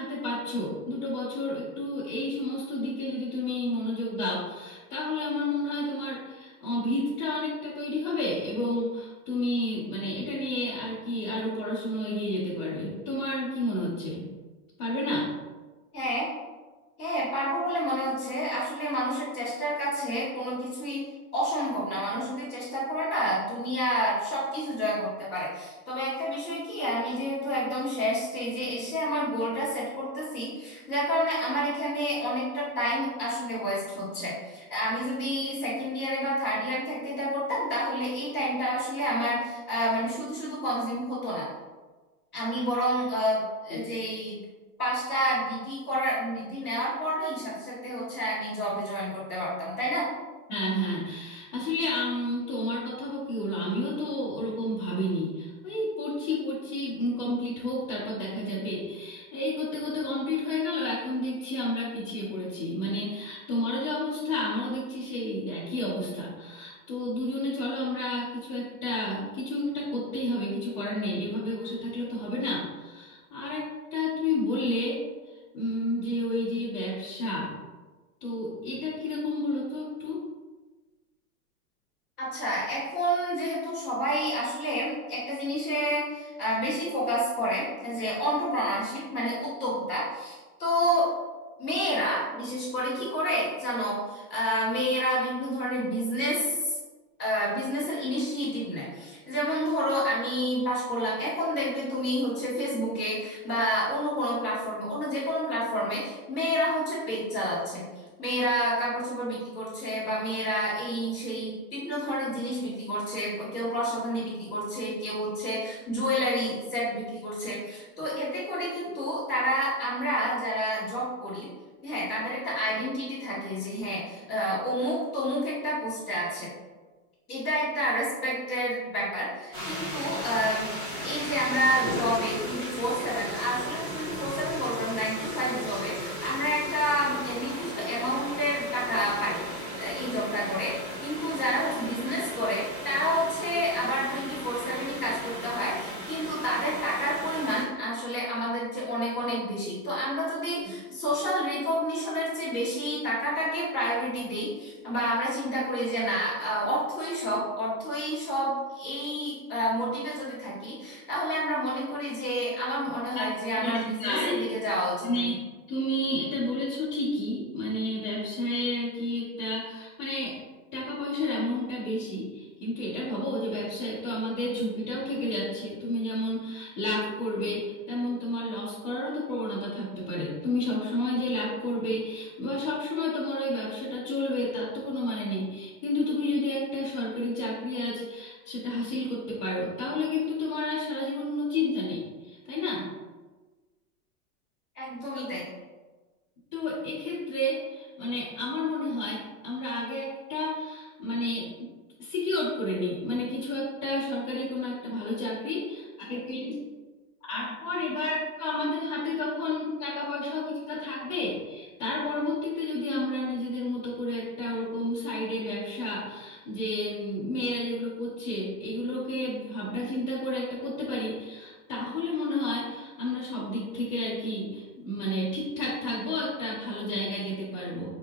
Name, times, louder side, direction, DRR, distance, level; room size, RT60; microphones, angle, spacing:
voice 1, 0.0-14.3 14.8-15.3 43.7-43.8 50.5-75.0 75.3-77.5 78.2-80.2 163.1-163.3 163.5-164.4 165.0-165.4 165.7-170.4 170.7-192.9 195.1-195.3 196.5-201.7 202.0-206.6 207.3-227.9, left 1 dB, 25° left, -12 dB, 1.1 m, -31 dB
voice 2, 15.9-16.3 17.0-21.0 21.3-41.5 42.3-44.4 44.8-50.1 82.2-91.1 91.6-96.7 97.2-107.8 108.2-121.5 121.8-126.5 127.3-130.7 131.0-165.1 194.7-195.5, equal, ahead, -27 dB, 0.3 m, -29 dB
sound 1, 129.5-147.6, equal, 20° right, 0.8 m, -36 dB
5.4 x 3.0 x 2.4 m, 1.3 s
supercardioid pair, 165°, 45 cm